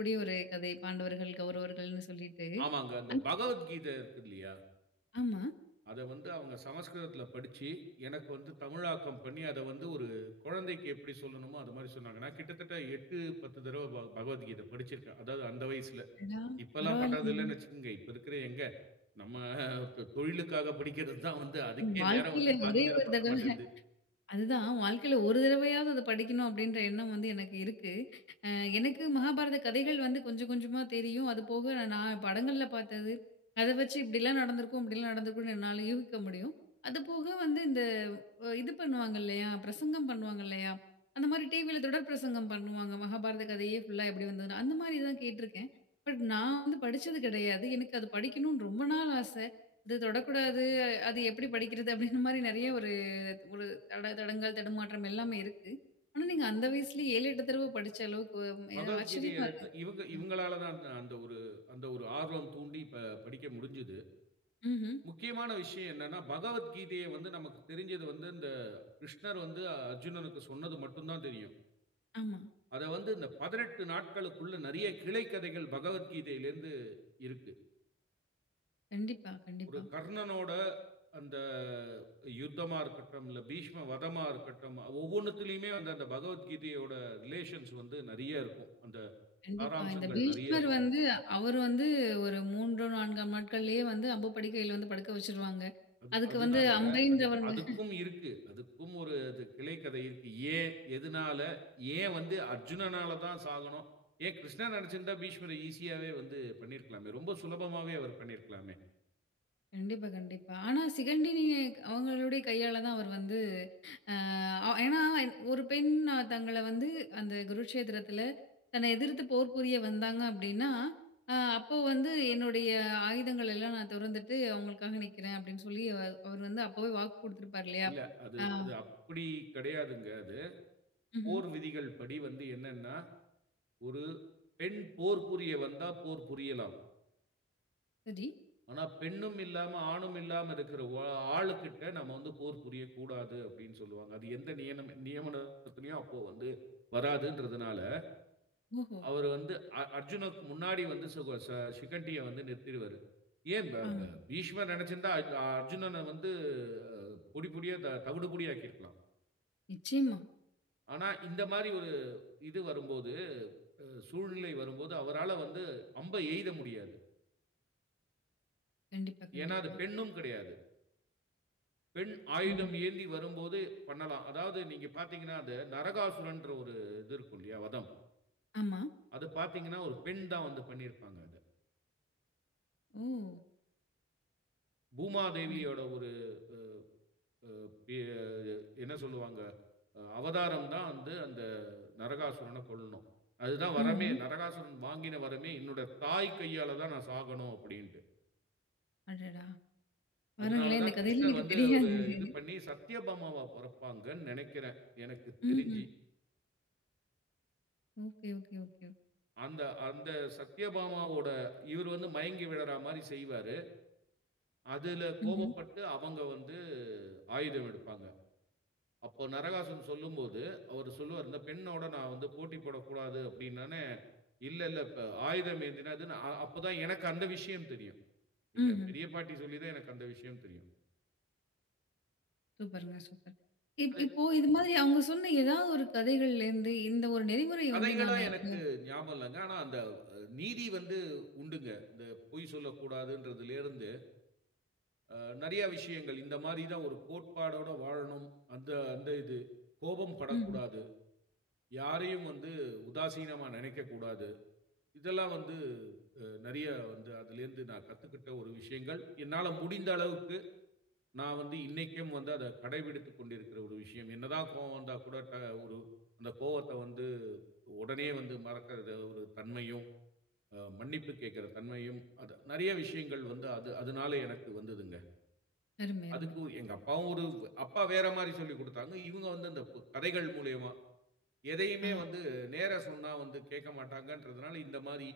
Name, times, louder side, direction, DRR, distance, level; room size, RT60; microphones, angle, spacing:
voice 1, 0.0-2.6 3.1-3.2 5.1-5.5 16.2-17.5 21.8-23.6 24.3-33.2 33.6-36.5 36.8-40.8 41.1-45.7 46.1-49.5 49.9-55.8 56.1-59.5 60.1-60.2 64.6-65.0 72.1-72.5 78.9-79.9 89.4-95.7 96.1-97.8 109.7-118.3 118.7-120.9 121.3-127.9 128.4-128.7 131.1-131.4 138.1-138.3 148.7-149.1 153.8-154.1 159.7-160.3 168.9-169.6 172.4-172.9 178.5-178.9 182.9-183.4 185.5-185.7 193.8-194.2 199.1-199.6 200.4-202.3 205.4-205.8 208.0-208.9 215.2-215.5 228.6-228.9 232.6-233.1 233.8-238.6 250.3-250.6 275.8-276.3 281.8-282.0, left 2 dB, 70° left, 10 dB, 1.6 m, -34 dB
voice 2, 2.6-4.6 5.9-16.1 16.6-18.7 19.2-23.0 23.2-23.7 58.7-64.0 65.0-71.5 72.7-77.5 79.7-80.8 81.1-89.1 89.6-90.6 96.0-103.8 104.2-108.8 127.8-130.5 131.2-133.1 133.8-134.2 134.6-136.7 138.7-146.6 146.9-148.0 149.0-153.0 153.4-158.9 160.9-163.5 163.8-167.0 169.3-170.6 171.9-177.9 179.1-181.4 184.9-186.8 187.4-189.5 189.9-193.0 193.4-197.9 200.4-205.2 205.5-205.9 209.4-213.7 214.6-218.1 219.0-224.0 224.4-227.9 228.5-230.6 233.9-234.1 237.7-244.0 245.1-249.5 249.8-250.9 251.7-254.4 254.9-260.4 261.1-265.9 266.2-267.4 267.7-269.9 270.5-275.0 276.1-280.8 281.4-285.1, right 2 dB, 60° right, 4 dB, 2.9 m, -40 dB
25.0 x 23.0 x 5.4 m, 0.79 s
head